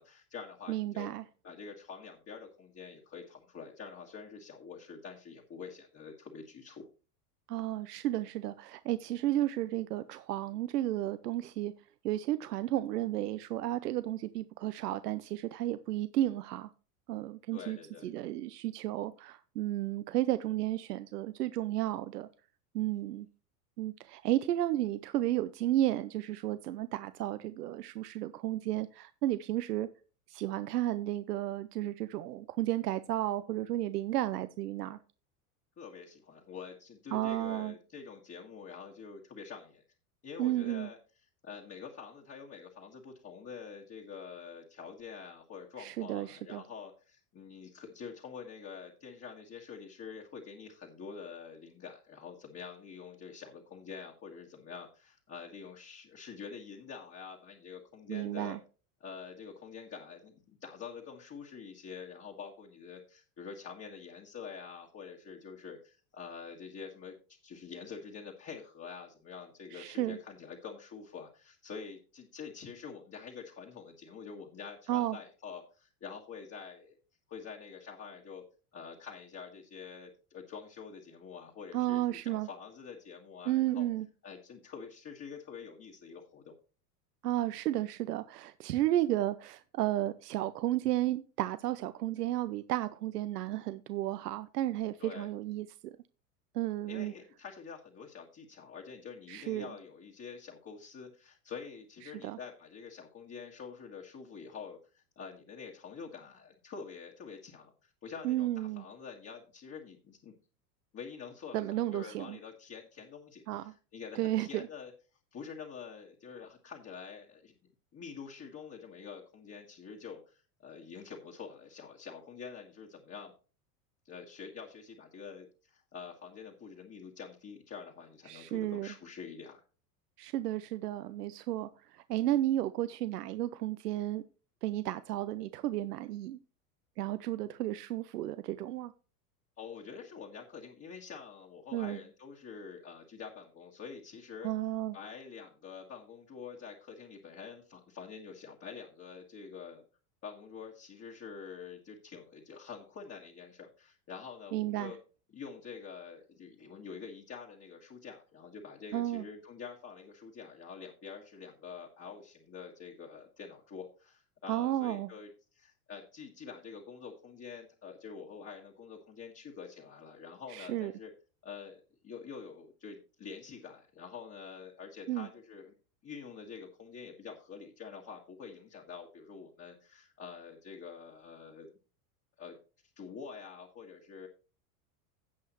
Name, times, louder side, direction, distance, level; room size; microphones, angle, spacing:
voice 1, 0.0-1.1 1.4-6.9 17.5-18.1 35.8-39.8 40.2-41.0 41.4-58.6 59.0-67.2 67.4-77.0 77.3-78.4 78.7-83.9 84.2-86.6 95.0-95.3 96.9-110.3 110.9-114.9 115.3-117.5 117.9-123.3 124.0-129.6 139.6-144.5 144.9-149.8 150.2-155.0 155.3-171.1 171.4-175.7 176.0-181.7 182.4-182.6 182.9-184.3, left 6 dB, 30° left, 1.8 m, -47 dB
voice 2, 0.7-1.2 7.5-11.7 12.0-16.7 17.1-17.8 18.0-22.3 22.7-23.3 23.8-29.9 30.3-35.0 37.1-37.7 40.4-40.9 45.8-46.6 58.1-58.6 69.7-70.2 74.9-75.2 81.7-82.5 83.5-84.1 87.2-95.9 96.5-97.1 99.3-99.7 102.2-102.4 108.2-108.8 111.5-112.4 113.5-113.6 114.2-114.7 128.3-128.9 130.2-134.2 134.6-136.4 137.0-138.9 141.7-142.0 144.4-145.0 154.5-154.9 158.9-159.2 164.5-165.1 170.5-170.9 175.1-175.3, right 14 dB, 90° right, 0.7 m, -33 dB
17.0 x 5.6 x 3.1 m
hypercardioid pair, 105°, 46 cm